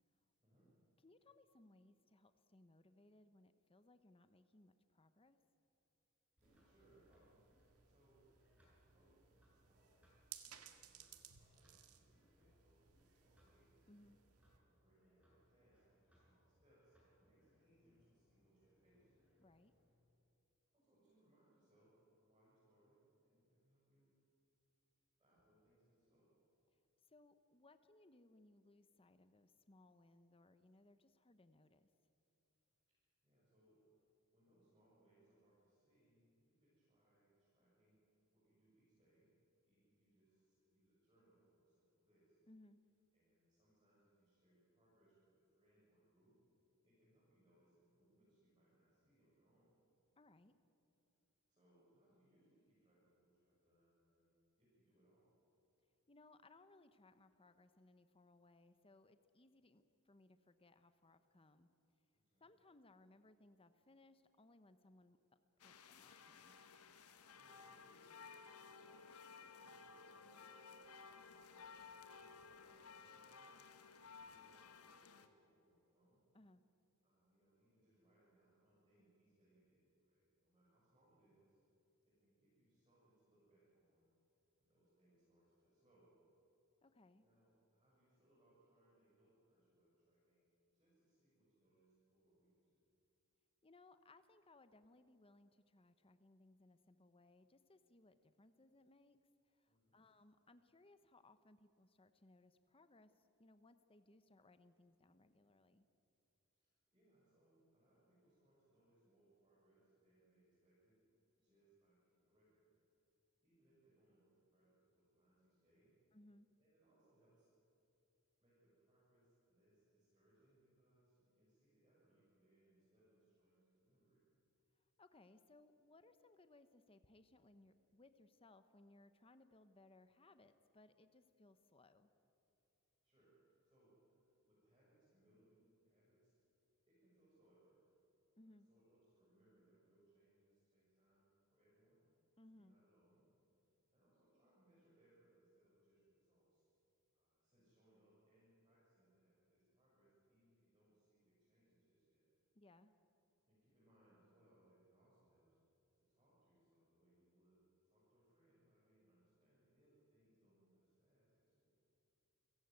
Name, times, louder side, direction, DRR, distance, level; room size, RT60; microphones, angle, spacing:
voice 1, 0.4-0.7 6.4-8.3 8.9-13.8 14.5-19.1 20.7-24.1 25.2-26.3 32.9-33.9 34.3-38.0 38.3-39.3 39.6-42.4 43.1-46.4 46.8-49.7 51.5-54.3 54.6-55.3 62.1-62.5 67.3-73.7 74.0-76.2 77.0-81.6 82.0-84.1 84.6-86.1 87.2-92.8 99.7-100.0 106.5-111.0 111.3-112.6 113.4-115.9 116.6-117.5 118.4-124.2 133.0-134.2 134.5-136.3 136.9-137.9 138.3-142.0 142.5-143.3 143.9-146.7 147.1-152.2 153.5-155.5 156.0-157.6 157.8-161.8, right 1 dB, 20° right, -9 dB, 7.8 m, -75 dB
voice 2, 1.0-5.4 13.9-14.2 19.4-19.7 27.1-31.9 42.5-42.8 50.2-50.5 56.1-61.7 62.4-65.2 65.6-66.6 76.3-76.6 86.8-87.2 93.6-105.8 116.1-116.5 125.0-132.1 138.3-138.7 142.4-142.8 152.5-152.9, left 2 dB, 25° left, 11 dB, 0.9 m, -67 dB
sound 1, 6.4-19.9, equal, 5° right, 7.5 m, -75 dB
sound 2, 6.4-14.6, right 10 dB, 85° right, 1.8 m, -62 dB
sound 3, 65.6-75.3, left 5 dB, 90° left, 1.5 m, -58 dB
29.0 x 16.5 x 9.3 m, 3.0 s
head